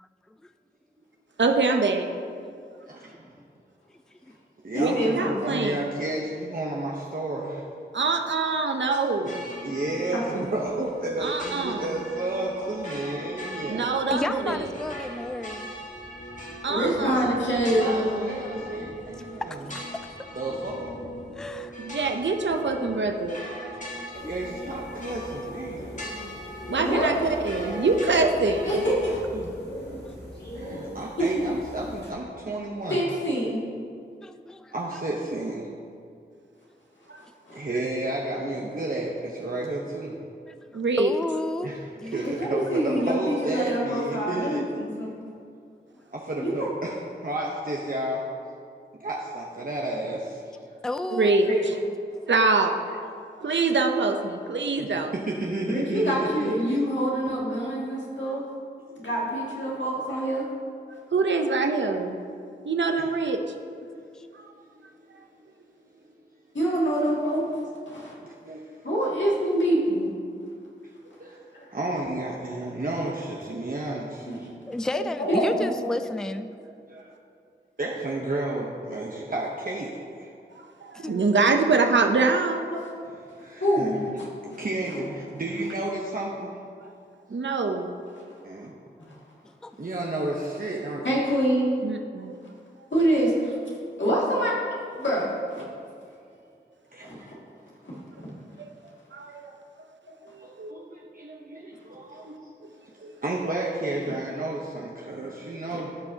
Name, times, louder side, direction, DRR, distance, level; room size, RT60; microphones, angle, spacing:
voice 1, 1.4-2.1 4.8-5.8 7.9-9.4 11.2-12.0 13.7-14.7 16.6-17.4 21.8-23.5 26.7-28.7 37.1-37.2 40.7-41.1 42.1-42.2 51.1-51.5 52.3-55.1 61.1-62.2 62.7-63.4 64.3-64.5 80.6-82.6 87.3-87.9 91.8-92.3 98.6-98.7 99.1-99.5 100.3-100.7 103.0-103.1, right 3 dB, 75° right, 5 dB, 0.6 m, -25 dB
voice 2, 2.9-3.2 4.6-7.6 9.2-9.3 9.6-13.8 16.9-17.1 17.7-19.7 20.3-20.9 24.1-25.9 29.3-29.5 30.5-33.0 34.7-35.7 37.5-40.2 41.6-44.6 46.1-48.2 49.0-50.6 53.4-53.5 54.8-54.9 55.3-56.8 58.9-59.1 59.7-59.8 63.0-63.1 64.2-64.4 65.0-65.1 65.3-65.4 68.2-68.7 71.2-71.4 71.7-74.3 76.5-77.1 77.8-79.9 80.2-80.3 81.2-81.3 83.4-83.9 84.4-86.5 88.4-88.7 89.8-91.0 96.9-97.3 100.4-102.4 102.9-106.0, right 2 dB, 50° right, -3 dB, 0.9 m, -32 dB
voice 3, 4.7-5.5 10.1-10.2 12.5-12.7 16.7-18.2 26.8-27.2 28.6-29.2 31.2-31.3 32.9-33.6 37.5-37.6 42.2-45.1 46.4-46.7 51.5-51.7 55.7-58.4 59.0-60.4 66.5-67.6 67.9-68.1 68.8-70.1 71.5-71.7 74.2-74.4 75.2-75.6 82.7-82.8 83.6-84.6 84.9-85.1 89.0-89.2 91.0-91.7 92.9-93.6 94.0-94.5 94.9-95.6 97.0-97.4 97.8-98.3 104.1-104.2 105.7-105.8, equal, 80° left, -6 dB, 2.2 m, -26 dB
sound 1, 9.3-29.1, equal, 40° left, 1.5 m, -40 dB
voice 4, 14.1-15.7 19.7-19.9 21.3-21.7 23.6-23.7 24.0-24.3 30.0-30.1 34.2-34.7 40.5-41.7 42.0-42.2 42.5-42.6 42.9-43.0 50.8-51.4 63.9-64.3 74.7-76.5 81.0-81.1 89.6-89.7, left 2 dB, 5° left, 10 dB, 0.3 m, -32 dB
sound 2, 24.1-32.1, equal, 60° left, 2.2 m, -40 dB
16.0 x 5.5 x 2.8 m, 2.4 s
wide cardioid pair, 55°, 19 cm